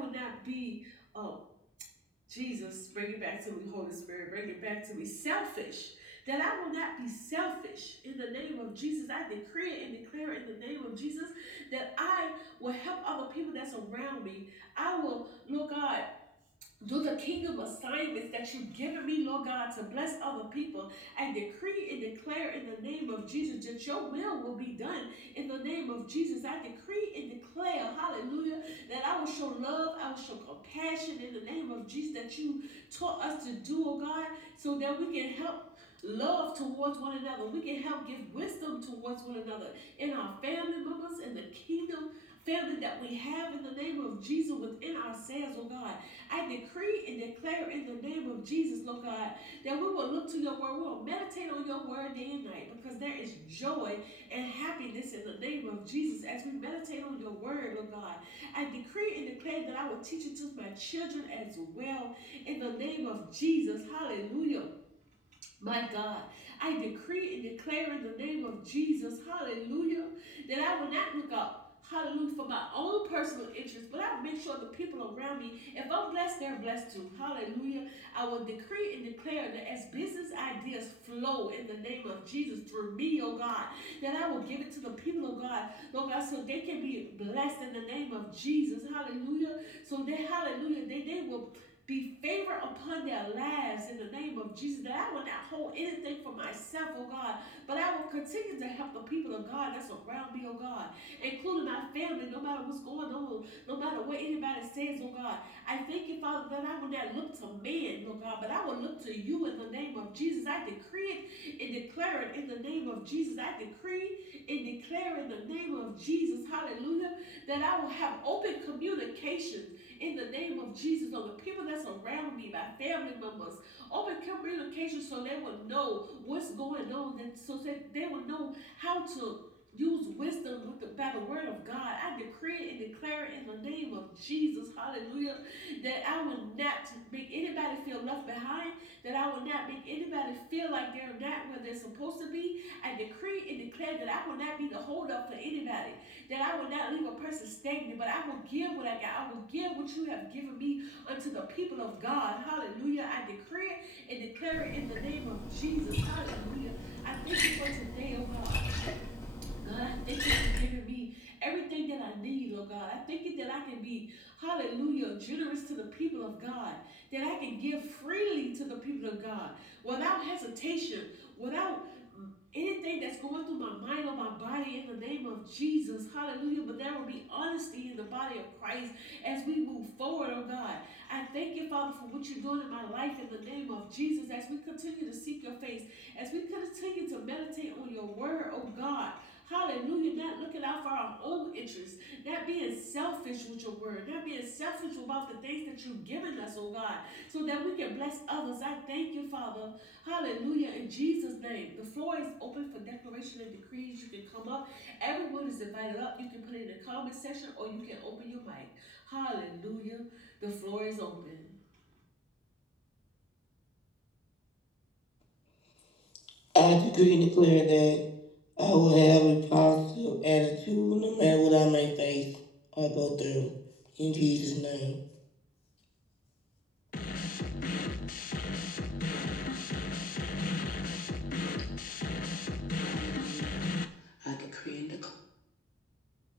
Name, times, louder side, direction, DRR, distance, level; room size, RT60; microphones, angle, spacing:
voice 1, 0.0-1.4 2.3-16.1 16.8-64.7 65.6-71.5 71.8-129.4 129.7-158.6 159.5-211.5, right 1 dB, 45° right, -2 dB, 4.0 m, -38 dB
Liquid, 154.5-160.7, left 1 dB, 15° left, 2.1 m, -35 dB
voice 2, 216.5-218.0 218.6-222.2 222.8-223.5 224.0-225.0, equal, 35° left, 1 dB, 2.7 m, -25 dB
sound 1, 226.9-233.8, left 3 dB, 50° left, 0.9 m, -35 dB
voice 3, 232.7-233.6 234.0-235.1, left 1 dB, 65° left, -3 dB, 3.8 m, -42 dB
21.0 x 8.0 x 3.9 m, 0.79 s
head